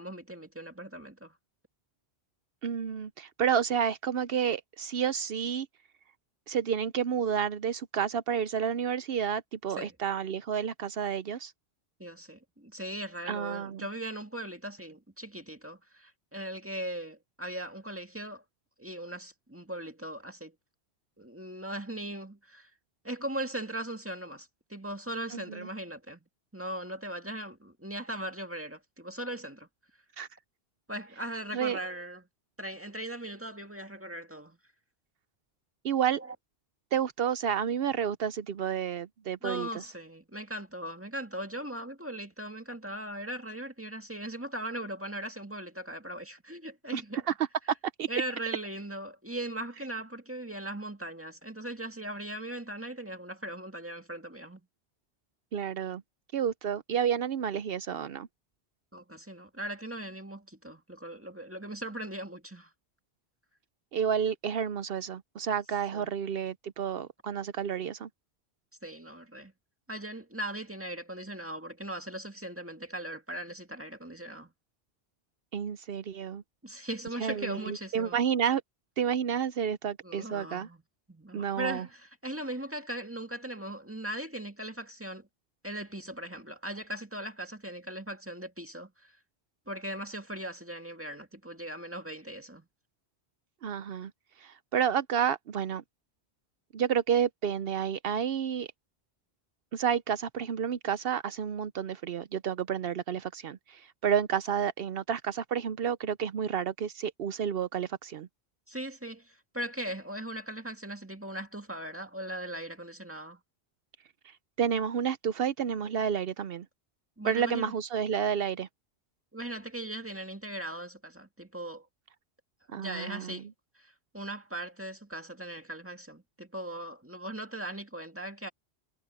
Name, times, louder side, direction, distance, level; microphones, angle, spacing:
voice 1, 0.0-1.4 9.8-10.0 12.0-18.4 18.8-20.5 21.2-22.7 23.0-26.2 26.5-29.7 30.9-32.3 32.6-34.6 36.2-36.4 39.4-47.2 48.1-54.6 58.9-62.7 65.9-66.1 68.8-69.5 69.9-74.5 76.6-78.2 80.0-80.8 81.1-85.3 85.6-89.2 89.7-92.7 108.7-113.4 117.2-117.7 119.3-121.9 122.7-123.5 123.8-128.5, right 1 dB, 15° right, 2.0 m, -39 dB
voice 2, 2.6-5.7 6.5-11.5 13.3-13.8 25.3-25.7 30.2-30.3 31.5-31.8 35.8-36.2 36.9-39.7 46.9-47.0 48.0-48.1 55.5-56.0 56.3-58.3 63.9-68.1 75.5-76.4 77.2-78.6 79.0-80.7 81.3-81.8 93.6-94.1 94.4-95.8 96.7-98.7 99.7-108.3 114.6-116.7 117.3-118.7 122.7-123.4, right 8 dB, 70° right, 0.8 m, -30 dB
omnidirectional pair, 1.0 m